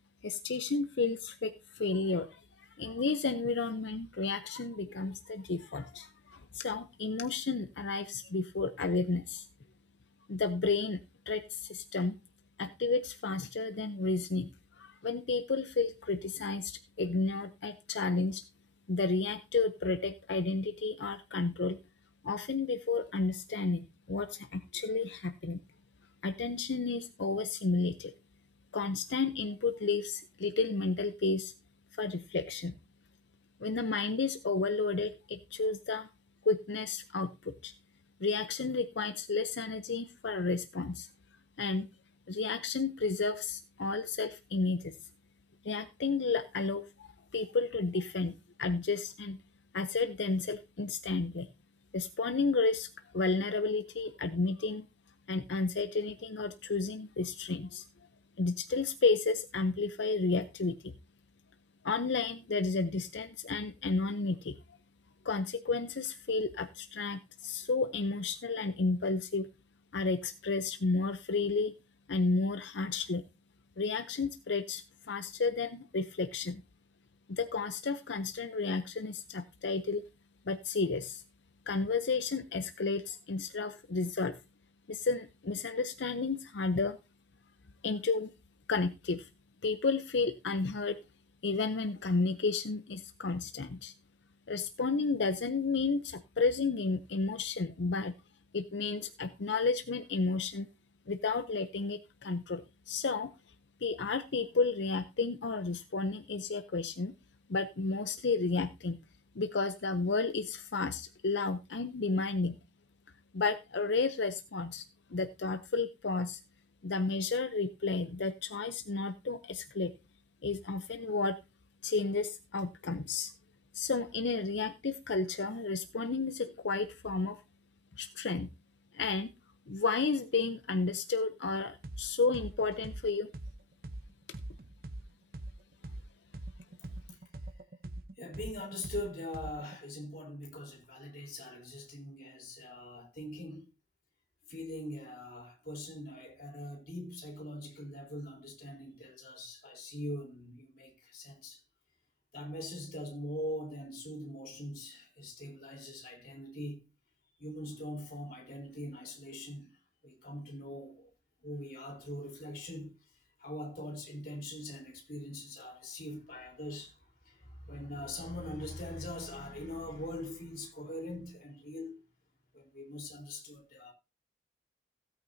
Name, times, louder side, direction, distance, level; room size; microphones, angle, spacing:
voice 1, 0.2-9.5 10.3-12.2 12.6-14.5 14.8-18.5 18.9-21.8 22.2-25.6 26.2-28.1 28.7-31.5 32.0-32.7 33.6-36.1 36.4-37.7 38.2-41.1 41.6-41.9 42.3-45.0 45.6-49.4 49.7-51.5 51.9-54.9 55.3-57.8 58.4-60.9 61.8-64.5 65.2-69.5 69.9-71.8 72.1-73.2 73.8-76.6 77.3-80.1 80.5-81.2 81.7-84.4 84.9-87.0 87.8-88.3 88.7-89.3 89.6-91.0 91.4-93.9 94.5-98.1 98.5-100.7 101.1-103.3 103.8-107.1 107.5-109.0 109.4-112.6 113.3-116.4 116.8-119.9 120.4-121.4 121.8-123.3 123.7-127.4 127.9-128.5 128.9-129.3 129.7-133.3, left 4 dB, 85° left, 0.7 m, -32 dB
sound 1, 131.8-132.0 132.3-136.0 136.3-139.8, right 1 dB, 50° right, 0.8 m, -43 dB
voice 2, 138.2-143.7 144.5-151.6 152.3-156.9 157.4-159.7 160.0-161.1 161.4-163.0 163.4-172.0 172.5-173.9, left 1 dB, 50° left, 3.8 m, -42 dB
16.5 x 8.9 x 2.7 m
head